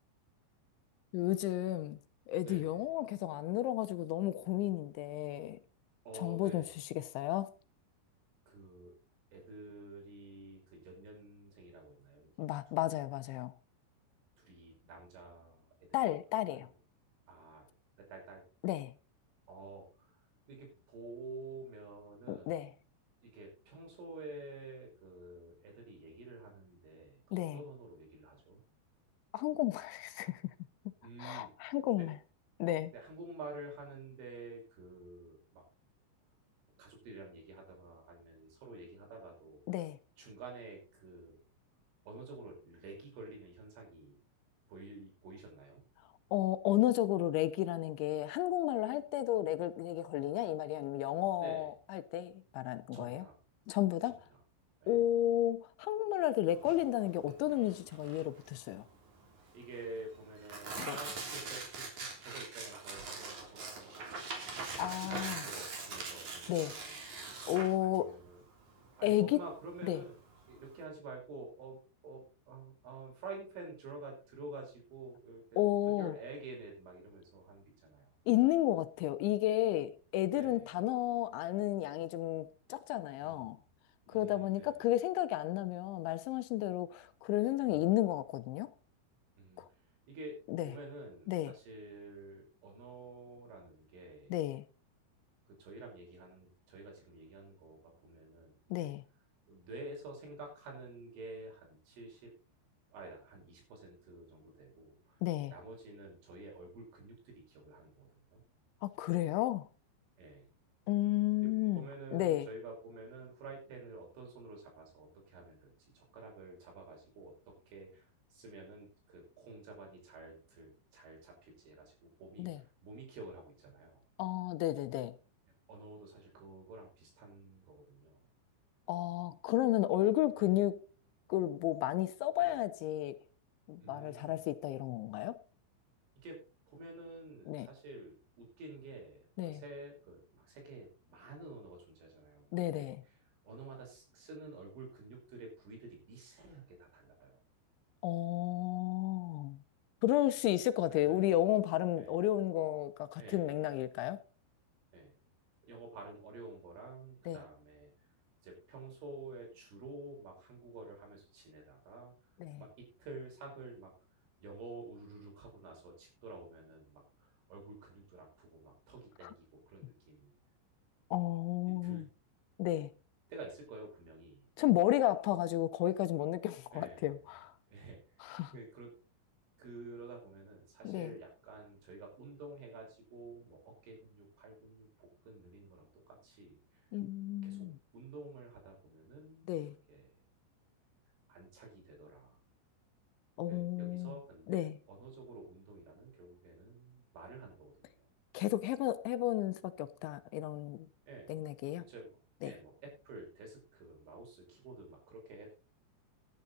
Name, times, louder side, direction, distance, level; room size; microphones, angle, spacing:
voice 1, 1.1-2.0 2.3-5.6 6.1-7.5 12.4-13.5 15.9-16.7 18.6-18.9 22.3-22.7 27.3-27.6 29.3-30.4 31.2-32.2 32.6-32.9 39.7-40.0 46.3-53.2 53.7-54.2 54.9-58.8 60.8-61.0 64.8-65.4 66.5-66.7 67.2-68.1 69.0-69.4 69.8-70.0 75.6-76.1 78.3-83.6 84.1-88.7 89.6-89.7 90.5-90.7 91.3-91.5 94.3-94.6 98.7-99.0 105.2-105.5 108.8-109.7 110.9-111.9 112.1-112.5 122.4-122.6 124.2-125.1 128.9-130.8 131.3-133.2 133.7-135.4 137.5-137.7 139.4-139.6 142.5-143.0 148.0-149.6 150.0-154.2 157.3-157.4 162.4-162.6 171.1-172.1 172.6-172.9 174.6-177.5 178.2-178.5 180.8-181.2 186.9-187.8 189.5-189.8 193.4-194.2 194.5-194.8 198.3-200.9 201.3-201.8 202.4-202.5, left 15 dB, 80° left, 3.0 m, -32 dB
voice 2, 2.4-2.9 6.1-6.9 8.5-8.9 9.3-12.8 14.4-15.7 16.5-16.7 17.3-17.7 18.0-18.4 19.5-20.1 20.5-22.7 23.2-28.6 31.0-31.5 32.9-35.6 36.8-39.6 40.2-41.4 42.1-44.2 44.7-45.8 51.1-51.7 52.9-53.4 54.1-54.2 54.8-55.0 59.5-63.9 64.9-67.0 67.8-68.4 69.0-70.2 70.5-71.8 72.0-78.1 80.3-80.7 83.2-83.6 84.1-84.9 87.7-87.9 89.4-89.8 90.1-90.4 90.6-94.4 95.5-98.9 99.5-102.3 102.9-105.2 105.5-108.4 110.2-110.5 111.4-117.3 117.7-118.1 118.3-124.0 125.7-128.2 130.4-130.6 132.4-132.6 133.8-134.4 136.2-136.4 136.7-142.9 143.4-147.4 150.8-151.2 152.0-152.2 153.2-153.6 154.9-155.1 155.7-157.9 158.4-162.1 162.6-163.9 164.4-170.3 171.8-172.0 173.3-174.5 176.7-177.2 177.7-178.0 178.5-178.9 179.6-186.9 187.4-187.7 187.9-189.5 189.9-190.1 191.3-192.4 193.5-194.6 194.9-198.1 201.1-201.4 201.7-202.2 202.4-205.5, right 3 dB, 80° right, 8.2 m, -50 dB
Tearing, 56.6-70.8, right 4 dB, 40° right, 4.3 m, -44 dB
14.5 x 10.5 x 4.1 m
omnidirectional pair, 5.5 m